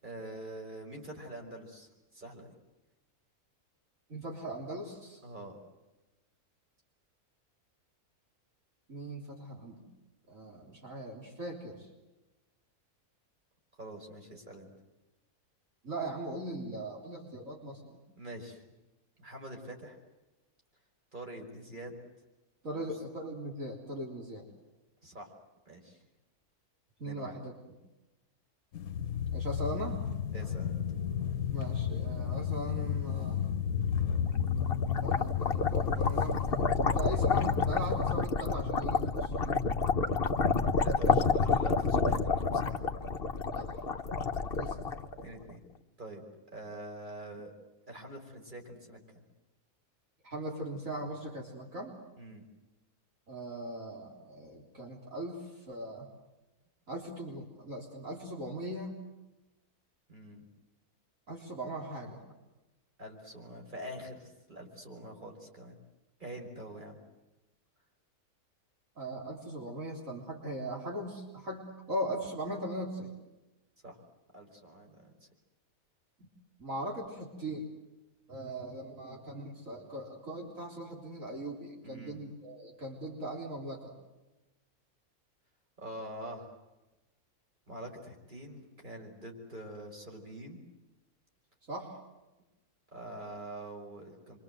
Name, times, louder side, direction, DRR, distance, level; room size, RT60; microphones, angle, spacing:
voice 1, 0.0-2.5 5.2-5.6 13.8-14.7 18.2-18.6 19.2-20.0 21.1-22.0 22.7-22.9 25.0-25.3 25.7-26.0 27.0-27.3 30.3-30.7 40.8-42.7 45.2-45.6 46.0-46.2 46.5-47.5 47.9-49.2 52.2-52.4 60.1-60.5 63.0-65.8 66.2-67.0 73.8-74.0 74.3-75.1 81.8-82.2 85.8-86.5 87.7-90.6 92.9-94.4, right 1 dB, 30° right, 1 dB, 5.5 m, -45 dB
voice 2, 4.1-5.2 8.9-9.9 10.3-11.9 15.8-18.0 22.6-24.5 27.0-27.5 29.3-30.0 31.5-33.5 35.0-36.6 36.9-39.3 41.0-41.3 43.5-43.8 44.5-44.8 50.2-51.9 53.3-56.1 56.9-59.0 61.3-62.2 69.0-73.2 76.2-76.3 76.6-77.7 78.3-84.0 91.7-92.0, right 1 dB, 60° right, 0 dB, 4.2 m, -39 dB
sound 1, 28.7-38.2, left 8 dB, 70° left, 1.6 m, -32 dB
sound 2, 34.4-45.5, left 4 dB, 40° left, 1.4 m, -29 dB
28.5 x 25.0 x 7.9 m, 1.0 s
omnidirectional pair, 1.6 m